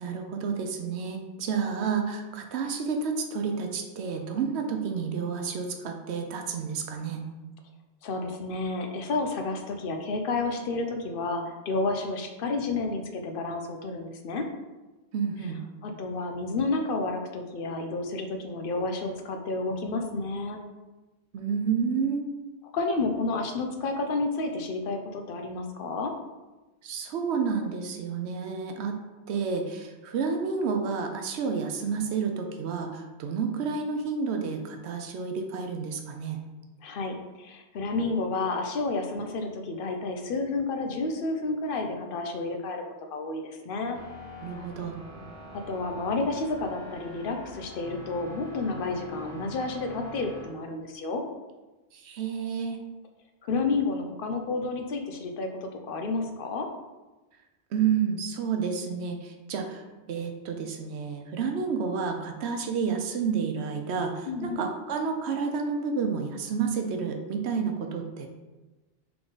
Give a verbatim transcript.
なるほどですね。じゃあ、片足で立つ鳥たちってどんな時に両足を使って立つんですかね？そうですね。餌を探すときや警戒をしているときは、両足をしっかり地面につけてバランスを取るんですね。うんうん。あとは水の中を歩くときや移動するときも両足を使って動きますね。うーん、他にもこの足の使い方について知りたいことってありますか？そうなんですよね。あって、フラミンゴが足を休ませるときは、どのくらいの頻度で片足を入れ替えるんですかね？はい。フラミンゴは足を休ませるときだいたい数分から十数分くらいで片足を入れ替えることが多いですね。なるほど。あとは周りが静かだったりリラックスしているともっと長い時間同じ足で立っていることもあるんですよ。へえ。フラミンゴの他の行動について知りたいこととかありますか？うん、そうですね。じゃあ、えーっとですね、フラミンゴは片足で休んでいる間、なんかうんうん。他の体の部分も休ませてるみたいなことって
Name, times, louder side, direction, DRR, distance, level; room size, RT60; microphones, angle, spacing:
voice 1, 0.0-7.3 15.1-15.6 21.3-22.3 26.8-29.0 29.3-36.4 44.4-45.0 51.9-52.8 57.7-68.3, right 6 dB, 75° right, 4 dB, 0.9 m, -30 dB
voice 2, 8.0-14.4 15.8-20.6 22.7-26.1 36.8-42.8 43.1-44.0 45.5-51.2 53.4-56.7 64.3-64.7, left 3 dB, 60° left, 5 dB, 0.7 m, -30 dB
sound 1, 43.9-50.5, left 1 dB, 40° left, 1.0 m, -45 dB
3.9 x 3.5 x 3.9 m, 1.1 s
omnidirectional pair, 1.1 m